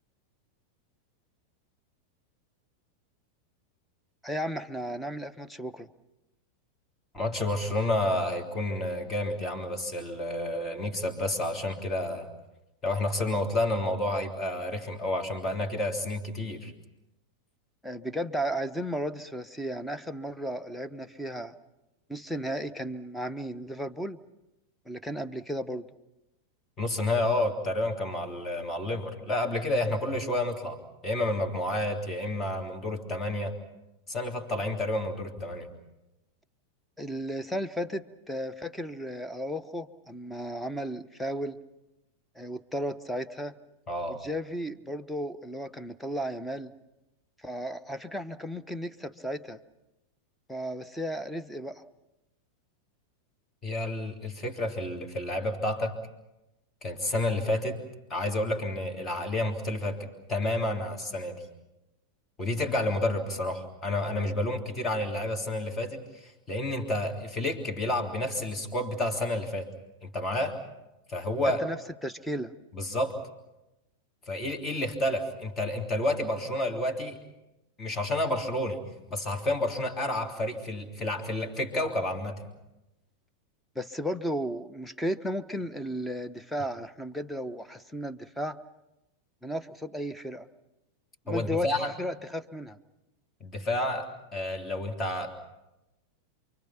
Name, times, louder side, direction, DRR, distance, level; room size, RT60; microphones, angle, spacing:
voice 1, 4.2-5.9 17.8-21.5 22.1-24.2 24.9-25.9 37.0-41.6 42.3-43.6 44.1-46.7 47.4-49.6 50.5-51.8 71.4-72.5 83.7-88.6 89.4-90.5 91.3-92.8, equal, 5° left, 10 dB, 1.0 m, -34 dB
voice 2, 7.1-12.3 12.8-16.7 26.8-33.5 34.1-35.7 43.9-44.2 53.6-56.0 56.8-57.8 58.1-61.4 62.4-69.7 70.0-70.6 71.1-71.6 72.7-73.2 74.3-77.2 77.8-78.8 79.1-82.5 91.3-91.9 93.4-95.3, left 1 dB, 20° left, 3 dB, 3.5 m, -30 dB
28.5 x 24.5 x 5.9 m, 0.95 s
figure-of-eight pair, 90°, 0 cm